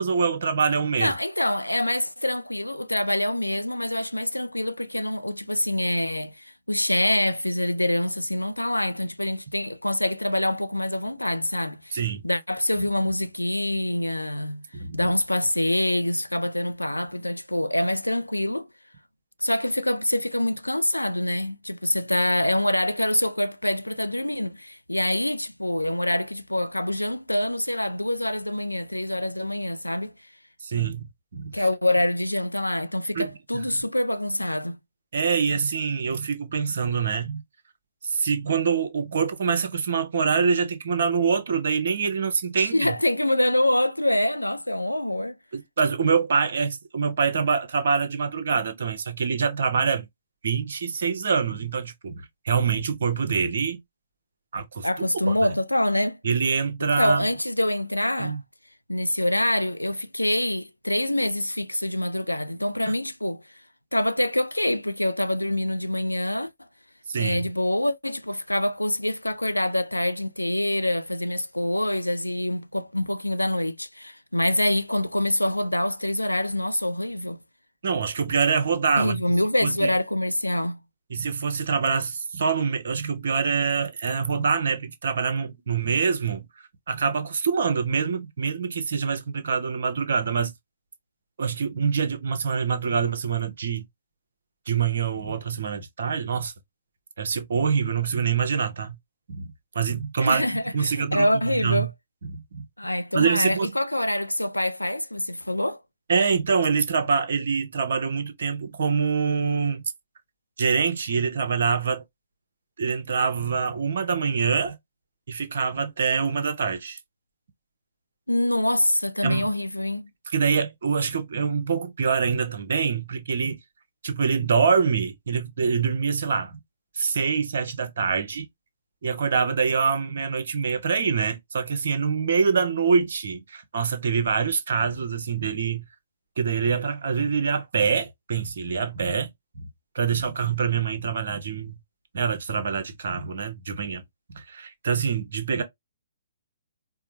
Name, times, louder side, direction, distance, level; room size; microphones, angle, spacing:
voice 1, 0.0-1.1 11.9-12.2 14.7-15.1 30.6-31.1 31.3-31.6 33.1-33.7 35.1-37.4 38.0-42.9 45.5-50.0 50.4-53.8 54.5-55.3 56.2-57.3 58.2-58.4 67.1-67.5 77.8-79.2 79.6-79.9 81.1-86.4 86.9-90.5 91.4-93.8 94.7-96.5 97.2-98.9 99.3-100.4 100.7-101.9 102.3-102.6 103.1-103.7 106.1-109.8 110.6-112.0 112.8-114.8 115.3-117.0 119.2-119.5 120.3-123.6 124.0-126.6 127.0-128.5 129.0-135.8 136.4-139.3 139.6-139.7 139.9-141.8 142.1-144.0 144.4-145.6, right 6 dB, 55° right, 0.8 m, -25 dB
voice 2, 1.0-14.6 14.9-18.7 19.4-30.1 31.5-34.8 42.6-45.4 54.8-56.2 56.8-58.4 58.9-63.4 63.9-66.5 67.2-77.4 79.0-80.8 100.2-101.9 102.8-105.8 118.3-120.1, left 1 dB, 90° left, 0.4 m, -25 dB
4.5 x 2.1 x 2.7 m
figure-of-eight pair, 125°, 0 cm